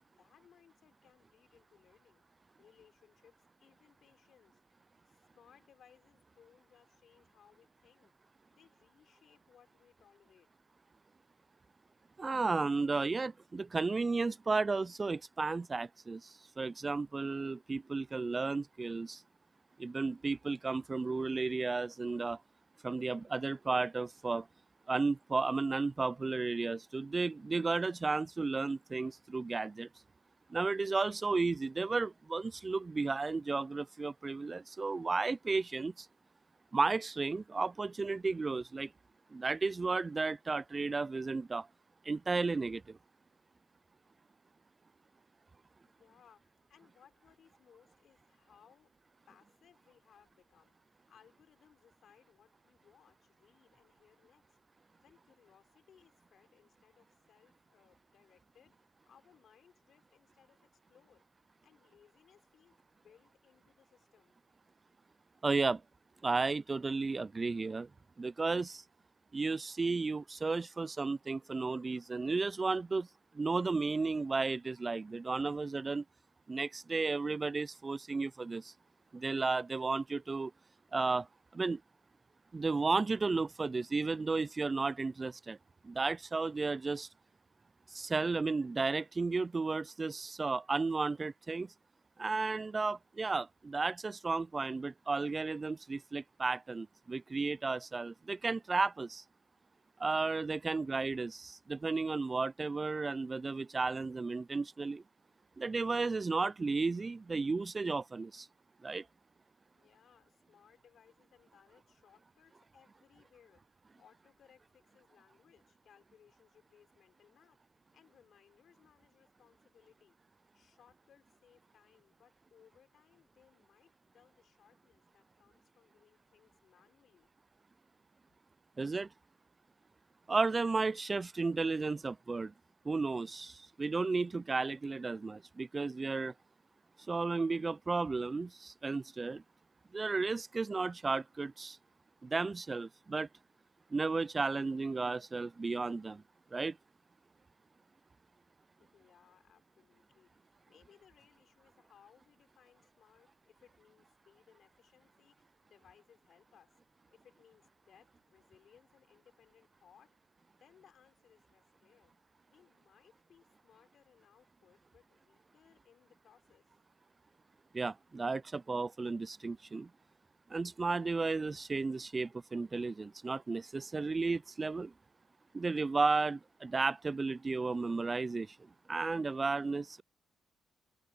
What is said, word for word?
That mindset can bleed into learning, relationships, even patience. Smart devices don't just change how we think, they reshape what we tolerate. And uh, yet the convenience part also expands access. For example, people can learn skills. Even people come from rural areas and uh, from the oth- other part of uh, unpo- I mean, unpopular areas too. They, they got a chance to learn things through gadgets. Now it is also easy. They were once looked behind geography or privilege. So why patience might shrink, opportunity grows. Like that is what that uh, trade-off isn't uh, entirely negative. Yeah, and what worries most is how passive we have become. Algorithms decide what we watch, read, and hear next. When curiosity is fed instead of self uh, directed, our minds drift instead of explore, and laziness feels built into the system. Oh yeah, I totally agree here because you see, you search for something for no reason. You just want to know the meaning why it is like that. All of a sudden, next day everybody is forcing you for this. They'll uh, they want you to. Uh, I mean, they want you to look for this, even though if you're not interested. That's how they are just sell I mean directing you towards this uh, unwanted things. And uh, yeah, that's a strong point, but algorithms reflect patterns we create ourselves. They can trap us or they can guide us depending on whatever and whether we challenge them intentionally. The device is not lazy, the usage often is, right? Yeah, smart devices encourage shortcuts everywhere. Autocorrect fixes language, calculations replace mental math, and reminders manage responsibility. Shortcuts save time, but over time, they might dull the sharpness that comes from doing things manually. Is it? Or they might shift intelligence upward. Who knows? We don't need to calculate as much because we are solving bigger problems instead. The risk is not shortcuts themselves, but never challenging ourselves beyond them, right? Yeah, absolutely. Maybe the real issue is how we define smart. If it means speed and efficiency, devices help us. If it means depth, resilience, and independent thought, then the answer is rest clear. We might be smarter in output, but weaker in the process. Yeah, that's a powerful and distinction. And smart devices change the shape of intelligence, not necessarily its level. They reward adaptability over memorization and awareness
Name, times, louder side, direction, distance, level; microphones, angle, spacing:
voice 1, 0.2-2.2 2.6-4.6 5.1-8.1 8.5-10.5 45.8-48.9 49.3-50.7 51.1-54.6 55.0-58.8 59.1-61.2 61.6-64.3 109.8-113.7 114.0-117.6 117.9-120.2 120.5-127.3 148.8-156.7 157.1-160.2 160.6-162.1 162.5-166.7, left 8 dB, 65° left, 4.2 m, -66 dB
voice 2, 12.2-19.2 19.8-22.4 22.8-24.5 24.9-29.9 30.5-36.1 36.7-38.9 39.3-41.7 42.1-43.0 65.4-65.8 66.2-67.9 68.2-68.8 69.3-73.1 73.3-76.0 76.5-78.7 79.1-80.5 80.9-81.3 81.5-81.8 82.5-85.6 85.8-87.1 87.9-91.7 92.2-99.2 100.0-105.0 105.6-108.5 108.8-109.0 128.8-129.1 130.3-132.5 132.9-136.3 137.1-139.4 139.9-141.8 142.2-143.3 143.9-146.2 146.5-146.8 167.7-169.9 170.5-174.9 175.5-178.6 178.9-180.0, right 3 dB, 30° right, 0.3 m, -33 dB
supercardioid pair, 65°, 0 cm